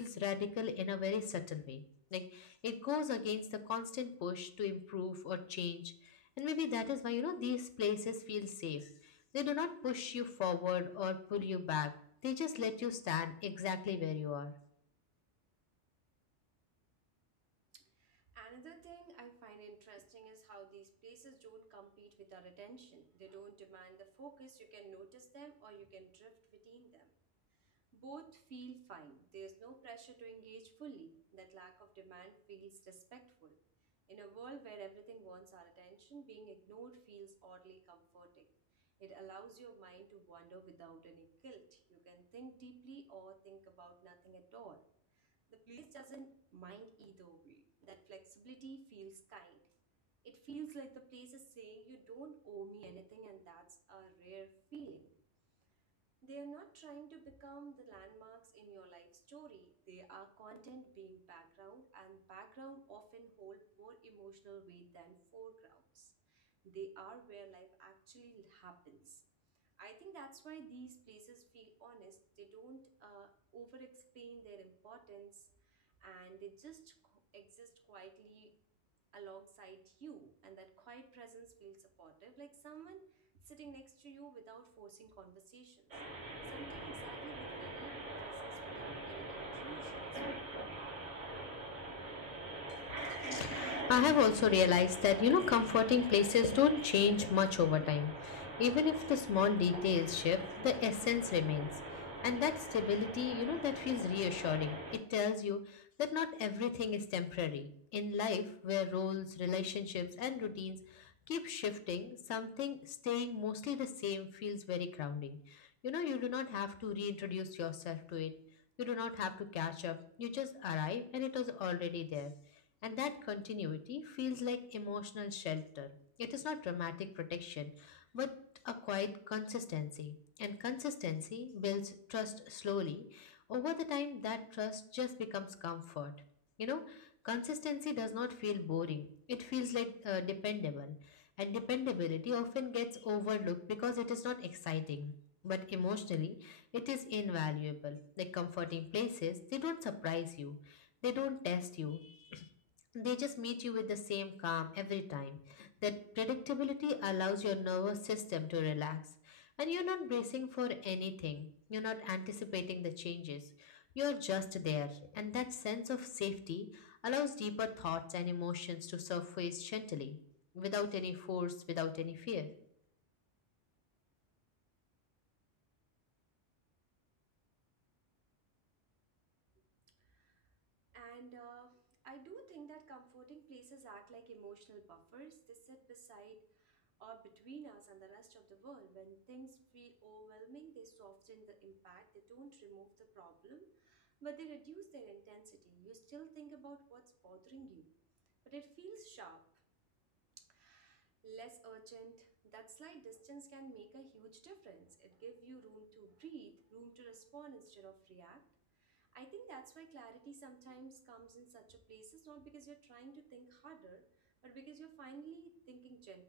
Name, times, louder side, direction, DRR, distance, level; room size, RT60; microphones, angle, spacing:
voice 1, 0.0-1.8 2.1-8.9 9.3-11.9 12.2-14.5 93.2-118.3 118.8-122.3 122.8-125.9 126.2-128.3 128.6-136.1 136.6-145.1 145.4-152.5 152.9-159.0 159.3-170.2 170.5-172.5, left 7 dB, 75° left, 11 dB, 1.0 m, -36 dB
voice 2, 17.7-27.1 27.6-33.6 34.1-38.5 39.0-44.8 45.2-49.6 50.2-55.1 56.2-69.2 69.8-78.5 79.1-85.9 86.5-90.5 91.5-91.6 180.1-180.4 180.9-197.9 198.5-199.4 200.4-208.4 208.8-216.2, right 5 dB, 65° right, 5 dB, 1.1 m, -54 dB
sound 1, 85.9-105.0, right 2 dB, 85° right, 1.8 m, -44 dB
5.9 x 3.6 x 5.6 m, 0.70 s
omnidirectional pair, 1.2 m